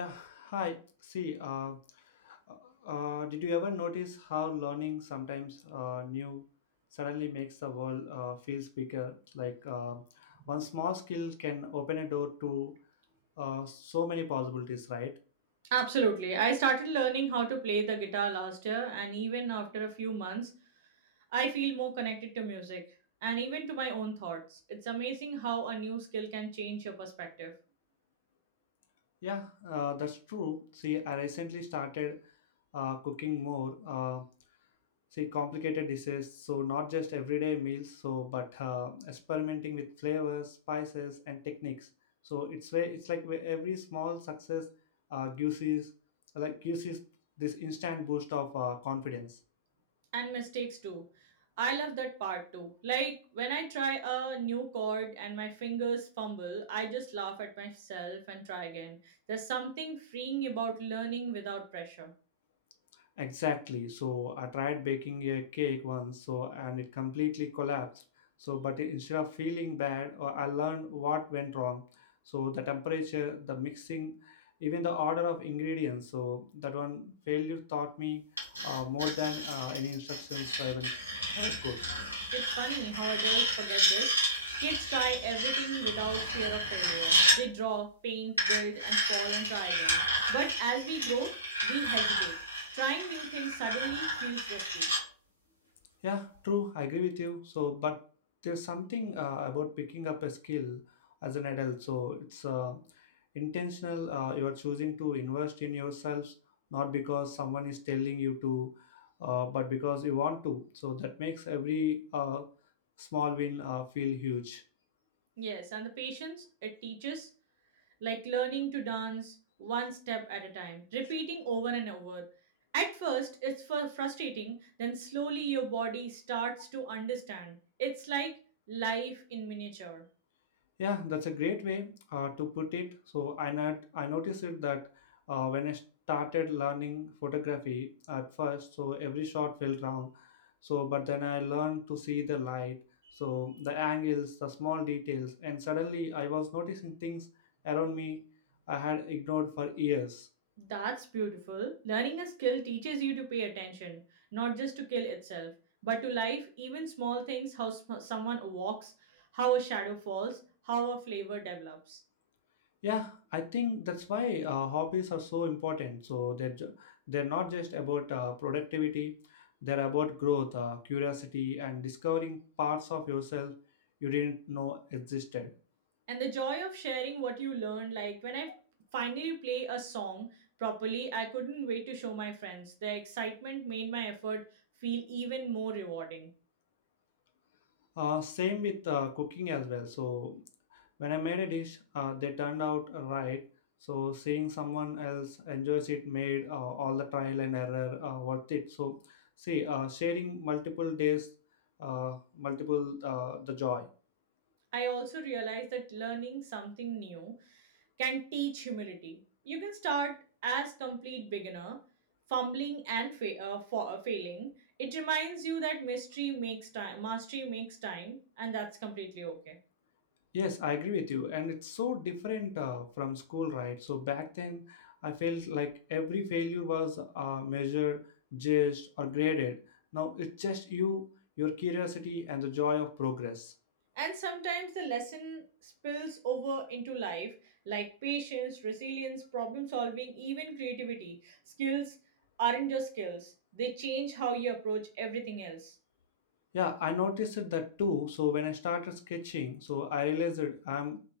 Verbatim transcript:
Hi, see, uh, uh, did you ever notice how learning sometimes uh, new suddenly makes the world uh, feels bigger? Like uh, one small skill can open a door to uh, so many possibilities, right? Absolutely. I started learning how to play the guitar last year, and even after a few months, I feel more connected to music and even to my own thoughts. It's amazing how a new skill can change your perspective. Yeah, uh, that's true. See, I recently started uh, cooking more. Uh, see, complicated dishes. So not just everyday meals. So, but uh, experimenting with flavors, spices, and techniques. So it's way it's like where every small success uh, gives us like gives us this instant boost of uh, confidence. And mistakes too. I love that part too. Like when I try a new chord and my fingers fumble, I just laugh at myself and try again. There's something freeing about learning without pressure. Exactly. So I tried baking a cake once, so and it completely collapsed. So, but instead of feeling bad, uh, I learned what went wrong. So the temperature, the mixing, even the order of ingredients. So that one failure taught me uh, more than uh, any instructions I even ever could. It's funny how adults forget this. Kids try everything without fear of failure. They draw, paint, build, and fall and try again. But as we grow, we hesitate. Trying new things suddenly feels risky. Yeah, true. I agree with you. So, but there's something uh, about picking up a skill as an adult. So it's uh, intentional. Uh, you are choosing to invest in yourselves, not because someone is telling you to, uh, but because you want to. So that makes every uh, small win uh, feel huge. Yes, and the patience it teaches, like learning to dance one step at a time, repeating over and over. At first, it's fr- frustrating, then slowly your body starts to understand. It's like life in miniature. Yeah, that's a great way uh, to put it. So I not I noticed it that uh, when I started learning photography at first, so every shot felt wrong. So but then I learned to see the light, so the angles, the small details, and suddenly I was noticing things around me I had ignored for years. That's beautiful. Learning a skill teaches you to pay attention, not just to kill itself, but to life, even small things, how sm- someone walks, how a shadow falls, how a flavor develops. Yeah, I think that's why uh, hobbies are so important. So they're ju- they're not just about uh, productivity; they're about growth, uh, curiosity, and discovering parts of yourself you didn't know existed. And the joy of sharing what you learned, like when I finally play a song properly, I couldn't wait to show my friends. The excitement made my effort feel even more rewarding. Uh, same with uh, cooking as well. So when I made a dish, uh, they turned out right. So seeing someone else enjoys it made uh, all the trial and error uh, worth it. So see, uh, sharing multiple days, uh, multiple uh, the joy. I also realized that learning something new can teach humility. You can start as complete beginner, fumbling and fa- uh, fa- uh, failing. It reminds you that mystery makes time, mastery makes time, and that's completely okay. Yes, I agree with you, and it's so different uh, from school, right? So back then, I felt like every failure was uh, measured, judged, or graded. Now it's just you, your curiosity, and the joy of progress. And sometimes the lesson spills over into life, like patience, resilience, problem solving, even creativity. Skills aren't just skills, they change how you approach everything else. Yeah, I noticed that too. So when I started sketching, so I realized that I'm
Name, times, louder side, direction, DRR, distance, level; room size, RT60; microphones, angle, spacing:
voice 1, 0.0-1.8 2.2-6.4 7.0-12.7 13.4-15.1 29.2-32.2 32.7-34.2 35.2-41.9 42.3-44.7 45.1-45.9 46.3-47.0 47.4-49.3 63.2-67.9 68.4-71.8 72.3-78.2 78.6-80.9 81.3-81.8 96.0-98.0 98.4-100.8 101.2-102.8 103.3-106.3 106.7-112.4 113.0-114.6 130.8-134.8 135.3-135.8 136.1-140.3 140.6-142.8 143.2-147.3 147.6-148.2 148.7-150.3 162.8-173.5 174.0-175.5 188.0-190.4 190.7-193.4 193.9-201.3 201.8-203.9 220.3-228.0 228.3-229.6 229.9-231.0 231.4-233.5 246.5-251.0, left 8 dB, 55° left, 8 dB, 0.4 m, -34 dB
voice 2, 15.7-20.5 21.3-22.8 23.2-27.5 50.1-51.0 51.6-62.1 82.3-91.3 91.6-92.3 92.7-94.9 115.4-117.3 118.0-122.3 122.7-128.3 128.7-130.0 143.1-143.2 150.6-154.0 154.3-155.5 155.8-158.9 159.3-160.4 160.7-162.0 176.1-178.5 178.9-180.3 180.6-184.4 184.8-186.3 204.7-207.3 208.0-209.2 209.5-210.2 210.4-211.8 212.3-214.5 214.8-219.6 234.0-237.3 237.7-241.9 242.4-245.7, right 6 dB, 55° right, 6 dB, 0.5 m, -35 dB
sound 1, 78.4-87.4 88.4-95.0, equal, 90° right, 0.8 m, -31 dB
2.8 x 2.1 x 2.4 m, 0.36 s
figure-of-eight pair, 90°, 0 cm